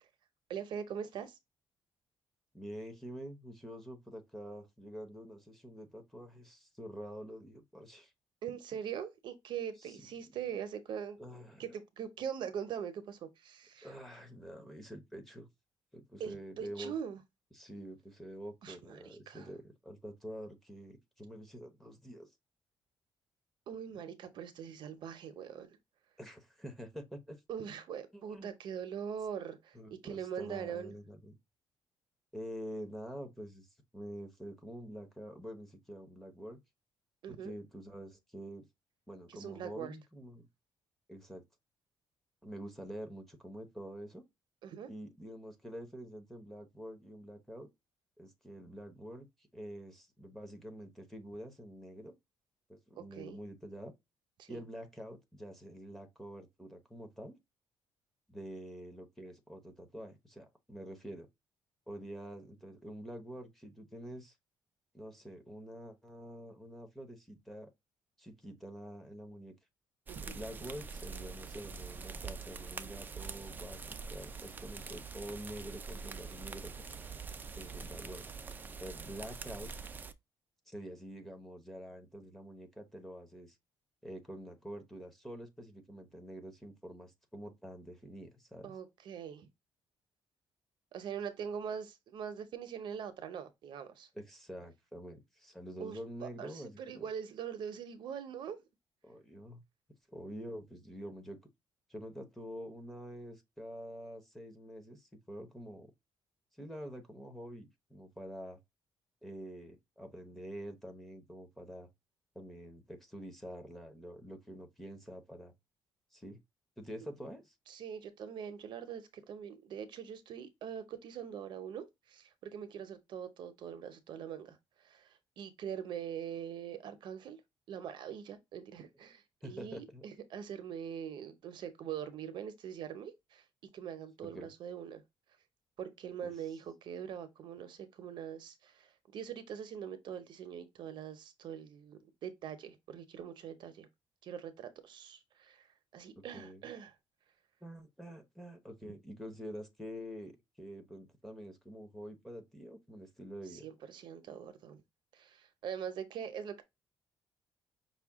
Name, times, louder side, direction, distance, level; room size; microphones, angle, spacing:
voice 1, 0.5-1.4 8.4-11.2 11.6-13.9 16.2-17.2 18.6-19.5 23.7-25.8 27.5-29.8 30.0-30.9 37.2-37.5 39.3-40.0 44.6-44.9 53.0-53.4 54.4-54.6 70.1-70.4 88.6-89.5 90.9-94.1 95.8-98.6 117.7-127.4 127.7-133.4 133.7-135.0 135.8-143.9 144.2-146.9 148.9-149.0 153.5-154.8 155.1-156.6, right 8 dB, 60° right, 0.7 m, -43 dB
voice 2, 2.5-8.1 9.8-10.0 10.2-10.4 11.2-11.6 13.8-15.5 15.9-16.9 17.5-22.3 26.2-27.4 28.1-28.5 29.7-31.3 32.3-33.7 33.9-36.6 37.3-38.7 39.1-40.5 41.1-41.4 42.4-44.2 44.9-47.7 48.2-52.1 52.7-53.9 54.5-57.4 58.3-61.3 61.9-64.3 64.9-67.7 68.2-69.5 70.2-76.7 77.5-78.2 78.8-79.7 80.7-83.6 84.0-88.7 94.1-97.0 99.0-99.6 100.1-101.4 101.9-105.9 106.6-108.6 109.2-111.9 112.3-115.5 116.1-116.4 116.8-117.5 129.4-130.0 134.2-134.5 146.2-146.6 147.6-150.3 150.6-153.7, equal, 5° left, 0.8 m, -47 dB
sound 1, 70.1-80.1, right 5 dB, 20° right, 0.4 m, -45 dB
5.6 x 2.3 x 3.4 m
cardioid pair, 175°, 9 cm